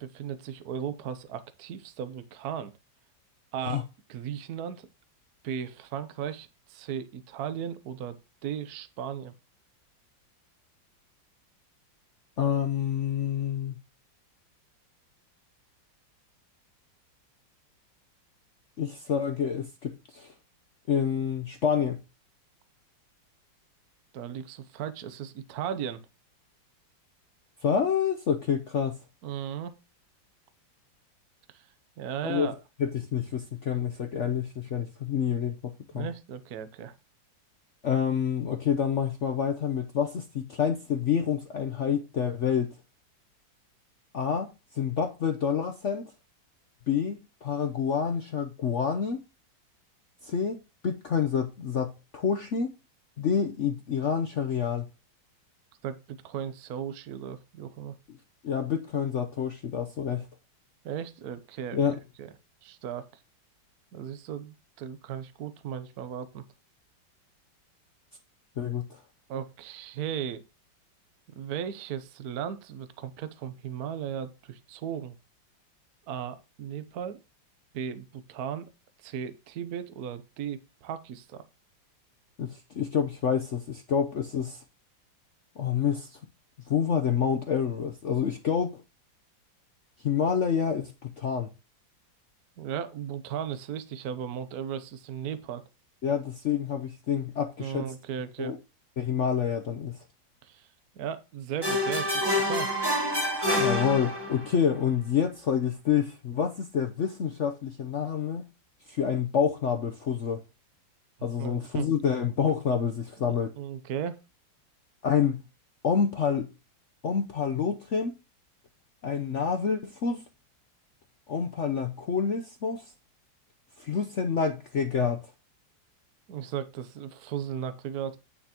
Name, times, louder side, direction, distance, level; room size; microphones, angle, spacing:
voice 1, 0.0-2.7 3.5-3.8 4.1-4.9 5.4-8.2 8.4-9.3 24.1-26.0 29.2-29.7 31.5-31.6 32.0-32.6 35.9-36.9 55.8-58.0 60.8-61.8 62.2-62.3 62.6-63.1 63.9-66.4 69.3-70.4 71.4-75.2 76.1-77.2 77.7-78.7 79.0-81.4 92.6-95.6 97.6-98.5 100.4-100.7 100.9-102.7 111.4-111.9 113.3-114.2 126.3-128.2, right 8 dB, 60° right, 1.2 m, -36 dB
voice 2, 12.4-13.8 18.8-20.3 20.9-22.0 27.6-29.0 32.2-32.5 32.8-36.1 37.8-42.7 44.1-46.1 46.9-49.2 50.2-52.7 53.2-54.9 58.4-60.3 61.7-62.0 68.6-69.0 82.4-84.6 85.6-86.2 86.7-88.8 90.0-91.5 96.0-97.8 98.4-98.6 99.0-100.0 103.5-108.4 108.9-110.4 111.2-113.5 115.0-115.4 115.8-116.5 117.0-118.2 119.0-120.2 121.3-122.9 123.8-125.2, left 7 dB, 60° left, 0.8 m, -28 dB
sound 1, 101.6-104.6, left 1 dB, 15° right, 1.6 m, -27 dB
9.0 x 6.9 x 2.9 m
omnidirectional pair, 2.1 m